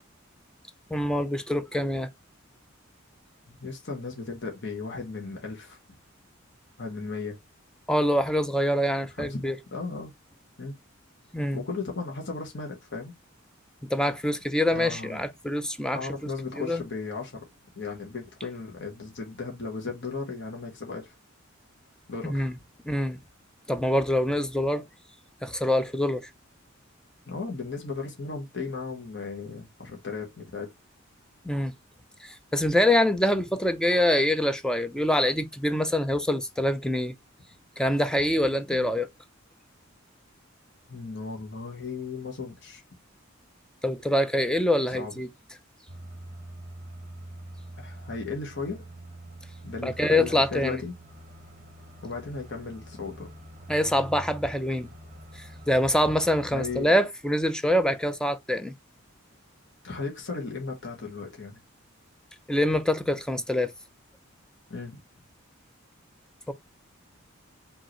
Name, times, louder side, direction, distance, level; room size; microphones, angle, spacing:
voice 1, 0.9-2.1 7.9-9.6 11.3-11.6 13.9-16.0 16.6-16.8 22.2-22.5 22.8-23.2 23.7-24.8 25.4-26.3 31.4-31.7 32.2-37.1 37.8-39.1 43.8-45.3 49.8-50.8 53.7-54.9 55.4-58.7 62.5-63.7 66.5-66.6, left 1 dB, 5° left, 0.5 m, -25 dB
voice 2, 3.6-5.8 6.8-7.4 9.2-10.1 10.6-10.7 11.5-13.1 14.7-15.2 15.9-17.5 17.7-21.1 22.1-22.5 27.3-30.7 38.7-38.9 40.9-42.8 44.9-45.1 47.8-48.8 49.6-50.9 52.0-53.3 56.5-56.9 59.8-61.6 64.7-65.0, left 4 dB, 55° left, 1.2 m, -36 dB
sound 1, 45.9-56.9, right 1 dB, 40° right, 1.2 m, -45 dB
5.0 x 2.8 x 2.9 m
head